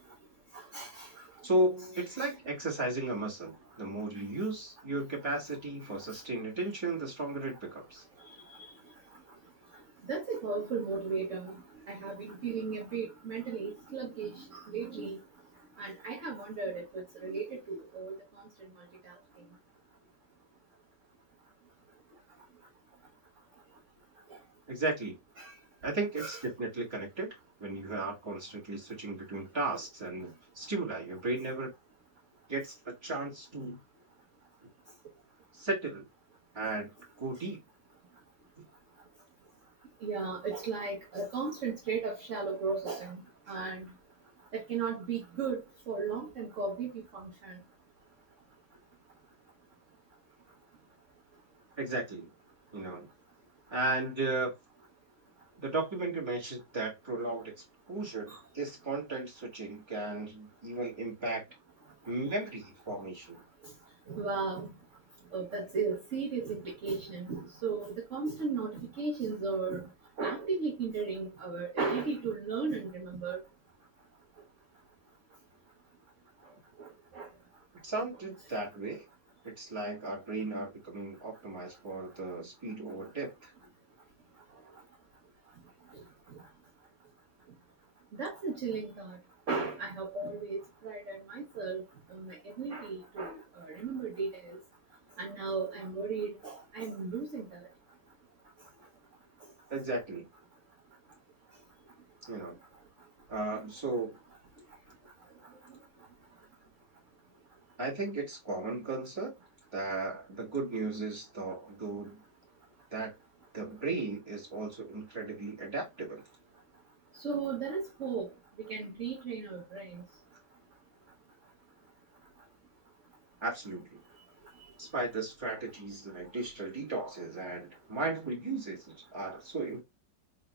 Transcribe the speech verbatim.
So it's like exercising a muscle. The more you use your capacity for sustained attention, the stronger it becomes. That's a powerful motivator. I have been feeling a bit mentally sluggish lately, and I have wondered if it's related to all the constant multitasking. Exactly. I think it's definitely connected. When you are constantly switching between tasks and stimuli, your brain never gets a chance to settle and go deep. Yeah, it's like a constant state of shallow processing, and that cannot be good for long term cognitive function. Exactly. You know, and uh, the documentary mentioned that prolonged exposure, this content switching can even impact memory formation. Wow, oh, that's a serious implication. So, the constant notifications are actively hindering our ability to learn and remember. It sounded that way. It's like our brain are becoming optimized for the speed over depth. That's a chilling thought. I have always prided myself on my ability to uh, remember details, and now I'm worried I'm losing that. Exactly. You know. Uh, so I think it's common concern. The the good news is though, though that the brain is also incredibly adaptable. So there is hope. We can retrain our brains. Absolutely. Despite the strategies like digital detoxes and mindful usage are so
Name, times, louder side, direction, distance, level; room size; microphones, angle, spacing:
voice 1, 0.5-1.2 1.9-2.3 6.1-6.2 8.3-8.7 10.1-11.6 11.9-15.2 15.8-18.2 19.0-19.1 25.4-25.5 26.2-26.4 40.0-43.2 43.5-43.9 44.5-45.6 45.9-47.6 58.3-58.4 64.1-64.7 65.3-69.9 70.2-73.4 76.8-77.3 88.2-89.2 89.5-91.8 92.1-94.6 95.2-97.6 117.1-118.3 118.6-120.0, right 4 dB, 50° right, 1.1 m, -36 dB
voice 2, 1.4-8.0 24.7-25.1 25.8-27.3 27.6-31.7 32.5-33.8 35.5-36.0 36.5-36.9 37.2-37.6 51.8-52.3 52.7-53.1 53.7-54.5 55.6-61.4 62.1-63.5 77.8-79.1 79.4-83.5 99.7-100.3 102.3-102.5 103.3-104.2 107.8-109.3 109.7-112.2 112.9-113.1 113.5-116.2 123.4-124.0 124.8-129.8, right 2 dB, 15° right, 1.8 m, -35 dB
4.1 x 4.0 x 2.3 m
omnidirectional pair, 1.9 m